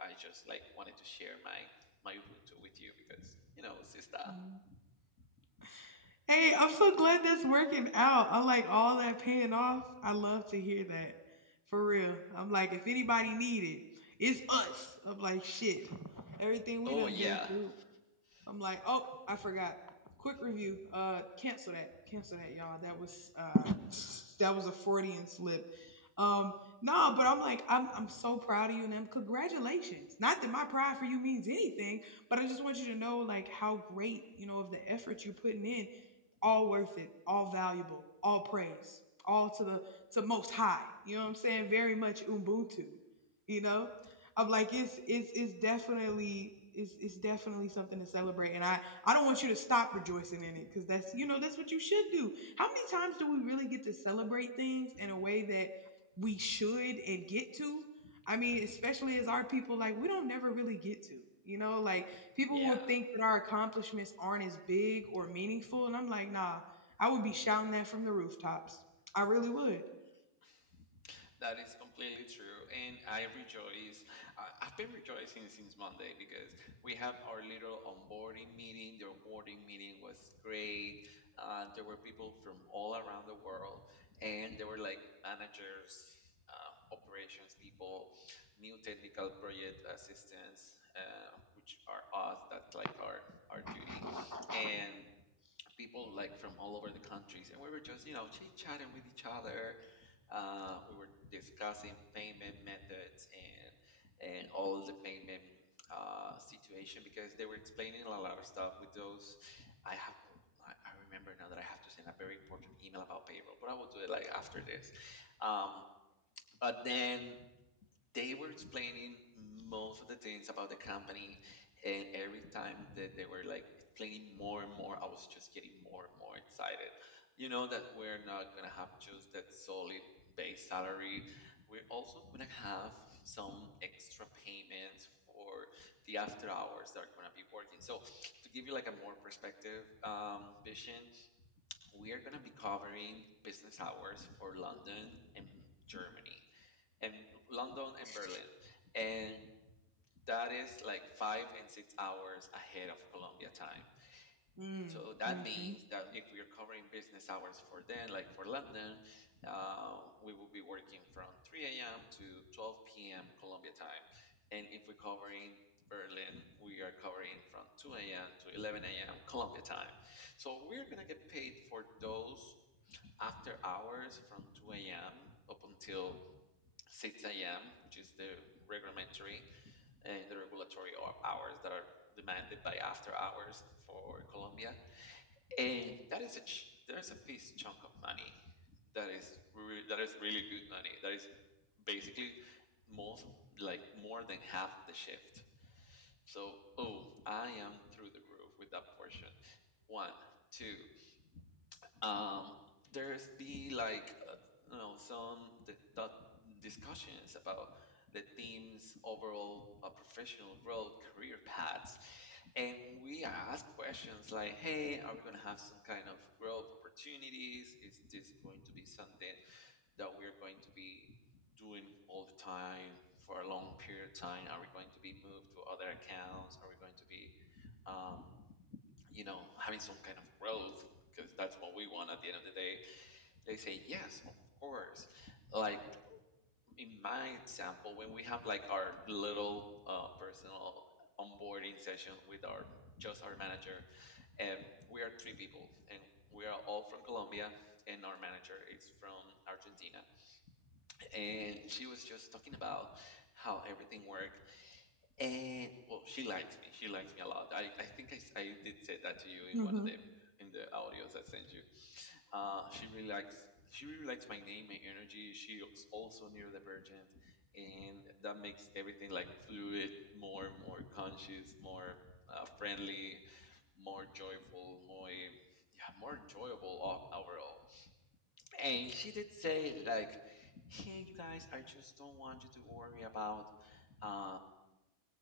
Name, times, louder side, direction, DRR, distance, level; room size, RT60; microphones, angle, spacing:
voice 1, 0.0-1.7 2.0-4.3 4.7-4.8 16.8-17.8 18.3-18.5 22.1-22.2 23.1-23.3 54.9-55.1 56.2-56.4 58.6-58.8 62.5-62.9 70.4-70.6 71.0-85.0 85.2-91.4 91.7-93.2 93.5-95.1 95.8-105.6 105.8-115.8 116.6-117.4 118.1-123.6 124.0-130.0 130.4-141.3 141.7-149.5 150.3-154.3 154.9-165.6 165.9-172.5 172.9-175.3 175.6-176.2 176.9-181.9 182.2-188.4 188.9-191.3 191.9-199.6 199.9-201.2 201.7-202.5 202.8-204.4 204.7-206.1 206.4-216.7 217.0-221.1 221.6-228.4 229.1-230.9 231.1-234.3 234.6-235.8 236.1-236.2 236.8-250.4 250.9-254.9 255.2-260.0 260.4-272.0 272.3-275.4 275.7-277.9 278.5-284.4, left 3 dB, 65° left, 8 dB, 2.8 m, -46 dB
voice 2, 5.6-6.0 6.3-11.1 11.7-17.7 18.5-19.7 20.2-26.5 26.8-35.9 36.4-39.0 39.2-39.8 40.1-43.0 43.5-43.9 44.4-55.7 56.2-57.8 58.3-66.6 67.0-68.8 69.1-69.8 93.7-94.6 154.6-155.0 155.3-155.7 259.5-259.9, left 1 dB, 15° right, 8 dB, 1.2 m, -34 dB
23.5 x 23.5 x 9.3 m, 0.95 s
omnidirectional pair, 1.5 m